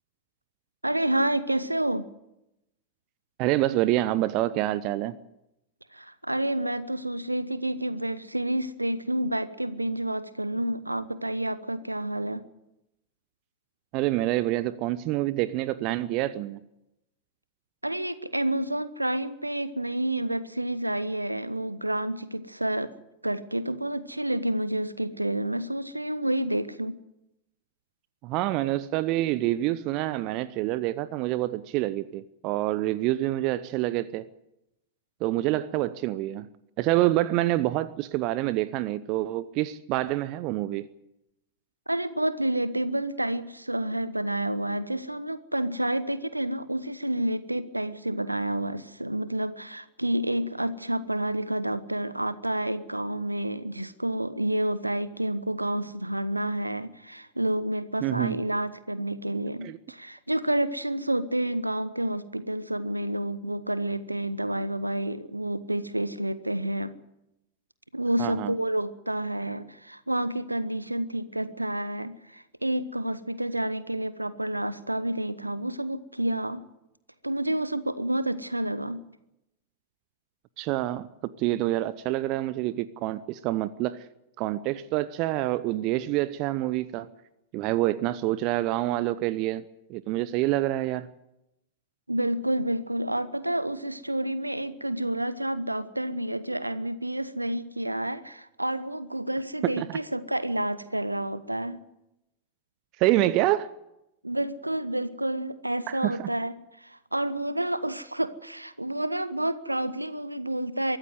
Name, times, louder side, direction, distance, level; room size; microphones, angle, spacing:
voice 1, 0.8-2.1 5.9-12.4 17.8-22.9 23.2-27.0 41.9-66.9 67.9-76.6 77.2-79.0 92.1-101.8 104.2-111.0, right 1 dB, 85° right, 1.0 m, -29 dB
voice 2, 3.4-5.2 13.9-16.6 28.2-34.3 35.2-36.5 36.8-40.9 58.0-58.4 59.6-59.8 68.2-68.5 80.6-84.0 84.4-87.1 87.5-91.1 99.8-100.0 103.0-103.7 106.0-106.3, right 16 dB, 40° right, 0.7 m, -27 dB
23.5 x 14.0 x 9.5 m
figure-of-eight pair, 90°, 0 cm